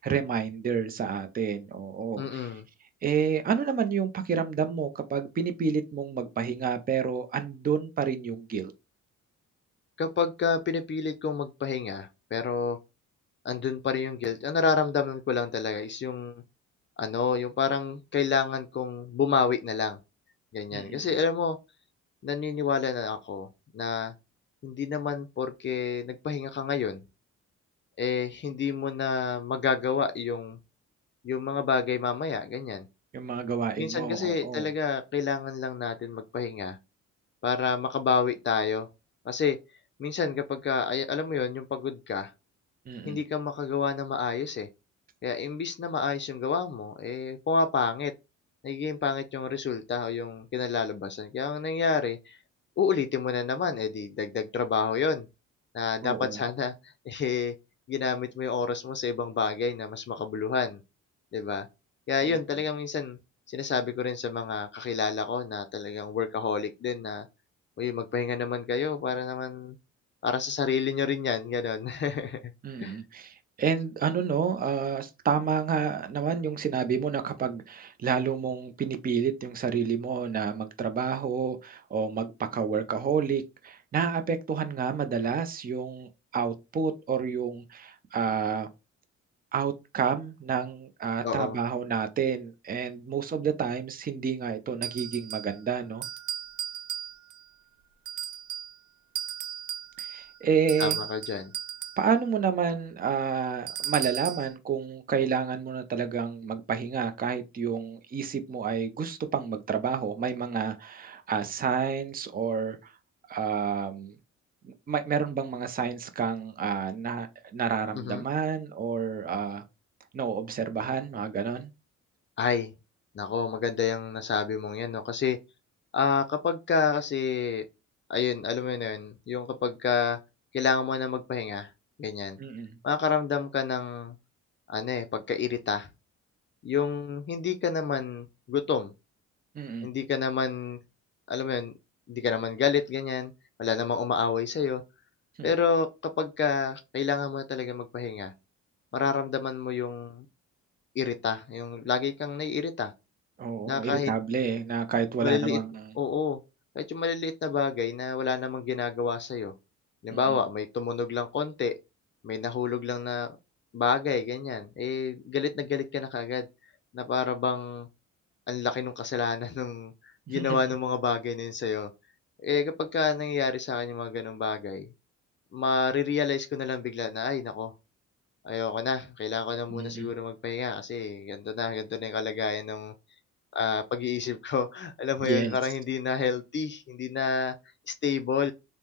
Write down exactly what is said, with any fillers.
reminder sa atin, oo. Mm. Eh, ano naman yung pakiramdam mo kapag pinipilit mong magpahinga pero andun pa rin yung guilt? Kapagka pinipilit kong magpahinga, pero andun pa rin yung guilt, ang nararamdaman ko lang talaga is yung ano, yung parang kailangan kong bumawi na lang, ganyan. Kasi Mm, alam mo, naniniwala na ako na hindi naman porke nagpahinga ka ngayon, eh, hindi mo na magagawa yung yung mga bagay mamaya, ganyan. yung mga gawain mo, Minsan kasi oo. talaga kailangan lang natin magpahinga para makabawi tayo. Kasi minsan kapagka ay alam mo yon yung pagod ka, Mm, hindi ka makagawa ng maayos, eh. Kaya imbis na maayos yung gawa mo, eh, pumapangit. Nagiging pangit yung resulta o yung kinalalabasan. Kaya ang nangyayari, uulitin mo na naman, eh, di dagdag trabaho yon na dapat oo. sana, eh, ginamit mo yung oras mo sa ibang bagay na mas makabuluhan, 'di ba? Kaya yun, Mm, talagang minsan sinasabi ko rin sa mga kakilala ko na talagang workaholic din na, "Uy, magpahinga naman kayo para naman para sa sarili niyo rin 'yan." Gano'n. mm. And ano 'no, ah, tama nga naman yung sinabi mo na kapag lalo mong pinipilit yung sarili mo na magtrabaho o magpaka-workaholic, naaapektuhan nga madalas yung output or yung, ah, outcome ng, ah, Oo, trabaho natin and most of the times hindi nga ito nagiging maganda 'no. Eh, tama ka diyan. paano mo naman, ah, malalaman kung kailangan mo na talagang magpahinga kahit yung isip mo ay gusto pang magtrabaho? May mga, ah, signs or, um, may meron bang mga signs kang, ah, na Mhm. nararamdaman or, ah, naoobserbahan, mga gano'n? Ay, naku, maganda yang nasabi mong 'yan 'no, kasi, ah, kapagka kasi ayun, alam mo na 'yun, yung kapagka kailangan mo na magpahinga, ganiyan, Mm, makakaramdam ka ng ano, eh, pagkairita. Yung hindi ka naman gutom, mm, hindi ka naman alam mo 'yun, hindi ka naman galit, ganiyan, wala namang umaaway sa'yo. hmm, Pero kapagka kailangan mo na talagang magpahinga, mararamdaman mo yung irita, yung lagi kang naiirita oo, na kahit iritable na kahit wala maliliit namang oo, kahit yung maliliit na bagay na wala namang ginagawa sa'yo. Halimbawa, mm, may tumunog lang konti, may nahulog lang na bagay, ganyan, eh, galit na galit ka na kaagad na para bang ang laki nung kasalanan nung ginawa nung mga bagay na yun sa'yo. Eh, kapagka nangyayari sa'kin yung mga gano'ng bagay, mare-realize ko na lang bigla na, "Ay naku, ayoko na, kailangan ko na muna mm, siguro magpahinga kasi ganito na, ganito na yung kalagayan nung, ah, pag-iisip ko." Alam mo yun, parang yes. hindi na healthy, hindi na stable.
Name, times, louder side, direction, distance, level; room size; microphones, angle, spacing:
voice 1, 0.0-2.6 3.0-8.7 20.7-21.1 33.1-34.7 42.9-43.2 56.0-56.4 62.2-62.3 72.6-88.7 89.5-96.0 100.0-101.0 102.0-112.9 113.3-114.2 114.6-117.3 117.5-119.6 120.1-121.7 132.4-132.7 139.5-139.9 145.4-145.5 153.4-155.9 160.1-160.4 170.3-170.6 179.7-180.1 185.2-185.6, right 6 dB, 30° right, 0.5 m, -29 dB
voice 2, 2.2-2.6 10.0-12.8 13.4-16.3 17.0-20.0 20.5-21.6 22.2-23.5 23.7-24.1 24.6-27.0 28.0-30.6 31.2-32.8 33.8-36.8 37.4-38.9 39.3-39.6 40.0-42.3 43.0-44.7 45.2-48.1 48.6-52.4 52.8-55.3 55.7-56.7 57.1-57.5 57.9-60.8 61.3-61.7 62.1-63.2 63.5-67.3 67.8-69.8 70.2-72.4 72.8-73.0 91.2-91.6 100.8-101.5 118.0-118.2 122.4-122.7 123.2-125.4 125.9-127.6 128.1-130.2 130.5-131.7 132.0-132.4 132.8-134.1 134.7-135.9 136.6-138.9 139.8-140.8 141.3-141.7 142.1-143.3 143.6-144.8 145.4-148.3 148.9-150.3 151.0-152.9 153.7-154.1 155.2-155.6 155.9-156.4 156.8-159.5 160.0-161.7 162.2-163.3 163.7-166.5 166.9-167.9 168.5-169.9 170.3-171.9 172.4-174.9 175.5-177.7 178.4-182.9 183.5-187.5 187.9-188.5, left 6 dB, 40° left, 0.4 m, -29 dB
sound 1, 94.8-95.6 96.0-97.4 98.0-98.8 99.1-102.1 103.7-104.5, right 10 dB, 80° right, 0.5 m, -36 dB
3.4 x 2.1 x 2.9 m
cardioid pair, 90°, 30 cm